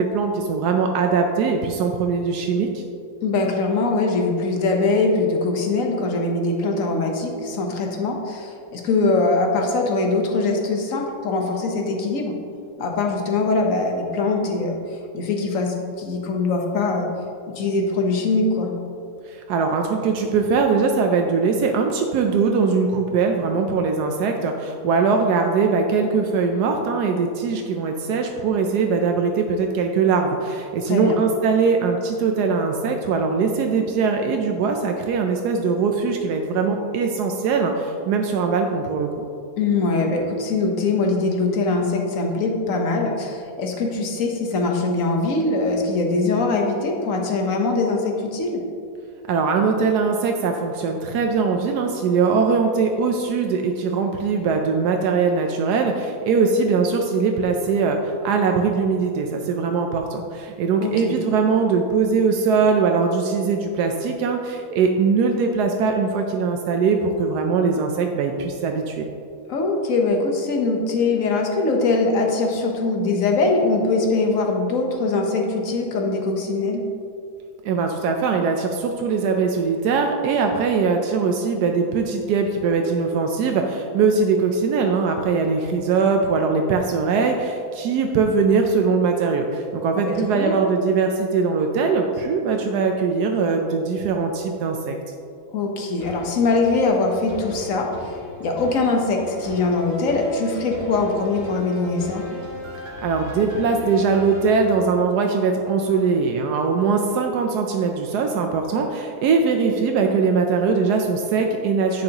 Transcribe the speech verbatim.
des plantes qui sont vraiment adaptées et puis sans produits chimiques? Bah, clairement, ouais, j'ai vu plus d'abeilles, plus de coccinelles quand j'avais mis des plantes aromatiques sans traitement. Est-ce que, euh, à part ça, tu aurais d'autres gestes simples pour renforcer cet équilibre? À part justement, voilà, bah, les plantes et euh, le fait qu'ils fassent, qu'ils- qu'on ne doive pas euh, utiliser de produits chimiques, quoi. Alors, un truc que tu peux faire, déjà, ça va être de laisser un petit peu d'eau dans une coupelle, vraiment pour les insectes, ou alors garder bah, quelques feuilles mortes hein, et des tiges qui vont être sèches pour essayer bah, d'abriter peut-être quelques larves. Et Très sinon, bien. installer un petit hôtel à insectes, ou alors laisser des pierres et du bois, ça crée un espèce de refuge qui va être vraiment essentiel, même sur un balcon pour le coup. Mm, ouais, bah écoute, c'est noté. Moi, l'idée de l'hôtel à insectes, ça me plaît pas mal. Est-ce que tu sais si ça marche bien en ville? Est-ce qu'il y a des erreurs à éviter pour attirer vraiment des insectes utiles? Alors, un hôtel à insectes, ça fonctionne très bien en ville, hein, s'il est orienté au sud et qui remplit bah, de matériel naturel, et aussi, bien sûr, s'il est placé euh, à l'abri de l'humidité. Ça, c'est vraiment important. Et donc, Ok. évite vraiment de le poser au sol ou alors d'utiliser du plastique, hein, et ne le déplace pas une fois qu'il est installé pour que vraiment les insectes bah, ils puissent s'habituer. Ok, bah écoute, c'est noté. Mais alors, est-ce que l'hôtel attire surtout des abeilles ou on peut espérer voir d'autres insectes utiles comme des coccinelles? Eh ben, tout à fait, il attire surtout les abeilles solitaires et après il attire aussi bah, des petites guêpes qui peuvent être inoffensives, mais aussi des coccinelles, hein. Après il y a les chrysopes ou alors les perce-oreilles qui peuvent venir selon le matériau. Donc en fait, plus il va y avoir de diversité dans l'hôtel, plus bah, tu vas accueillir euh, de différents types d'insectes. Ok, alors si malgré avoir fait tout ça, il n'y a aucun insecte qui vient dans l'hôtel, tu ferais quoi en premier pour améliorer ça? Alors déplace déjà l'hôtel dans un endroit qui va être ensoleillé, hein, à au moins cinquante centimètres du sol, c'est important, et vérifie bah, que les matériaux déjà sont secs et naturels.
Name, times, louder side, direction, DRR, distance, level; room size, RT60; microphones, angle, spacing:
voice 1, 0.0-2.8 19.3-39.2 49.3-69.0 77.6-95.0 103.0-112.0, right 5 dB, 80° right, 3 dB, 1.2 m, -21 dB
voice 2, 3.2-12.3 12.8-17.1 17.5-18.7 30.9-31.2 39.6-48.6 60.8-61.2 69.5-76.8 90.0-90.6 95.5-97.9 98.4-102.3, left 3 dB, 60° left, 2 dB, 1.4 m, -22 dB
sound 1, 96.0-105.4 105.9-106.0, right 1 dB, 65° right, 2.3 m, -38 dB
10.0 x 8.0 x 2.9 m, 2.5 s
omnidirectional pair, 1.7 m